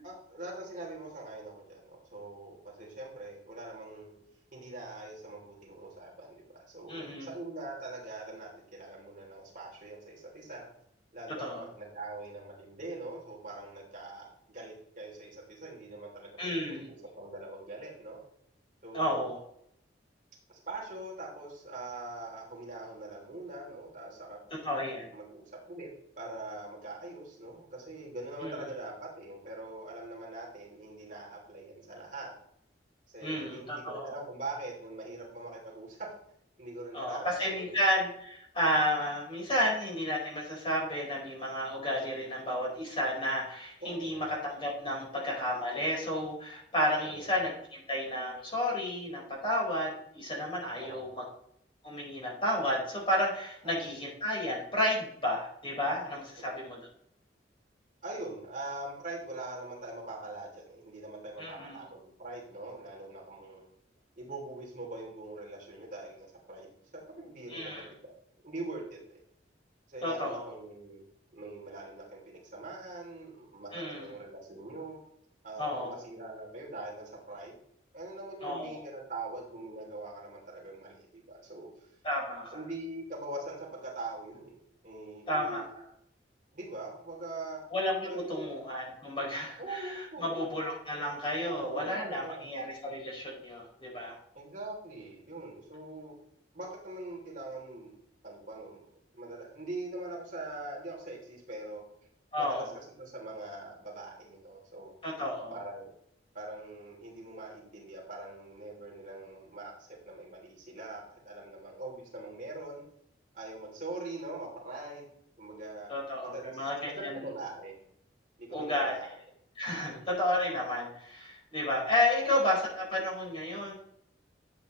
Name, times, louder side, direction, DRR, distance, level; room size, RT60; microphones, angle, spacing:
voice 1, 0.0-4.2 4.5-10.7 11.1-18.2 18.8-19.2 20.5-24.4 25.1-25.9 26.2-32.3 33.1-36.1 36.6-37.8 43.8-44.3 47.0-47.4 50.8-51.1 53.6-53.9 56.4-56.5 58.0-63.7 64.2-68.1 68.4-69.2 69.9-71.1 71.3-75.0 75.4-77.6 77.9-81.9 82.5-84.6 84.8-85.7 86.5-87.6 88.1-88.5 89.6-90.5 91.6-92.5 94.3-96.1 96.5-97.9 98.2-98.8 99.1-101.8 102.4-102.7 103.0-104.9 105.5-105.9 106.3-112.8 113.3-116.0 116.2-117.9 118.4-119.1 119.8-120.1 122.2-122.3, right 2 dB, 45° right, -3 dB, 3.1 m, -43 dB
voice 2, 6.9-7.3 11.4-11.6 16.4-16.9 18.9-19.4 24.6-25.1 28.4-28.6 33.2-34.1 36.9-51.2 51.8-56.8 61.4-61.8 67.5-67.9 70.0-70.4 73.7-74.1 75.6-76.0 78.4-78.8 82.0-82.6 85.3-85.6 87.7-94.1 102.3-102.7 105.0-105.5 115.9-117.2 118.5-118.9 119.6-123.7, left 1 dB, 30° left, -3 dB, 4.6 m, -32 dB
12.0 x 8.2 x 3.1 m, 0.70 s
head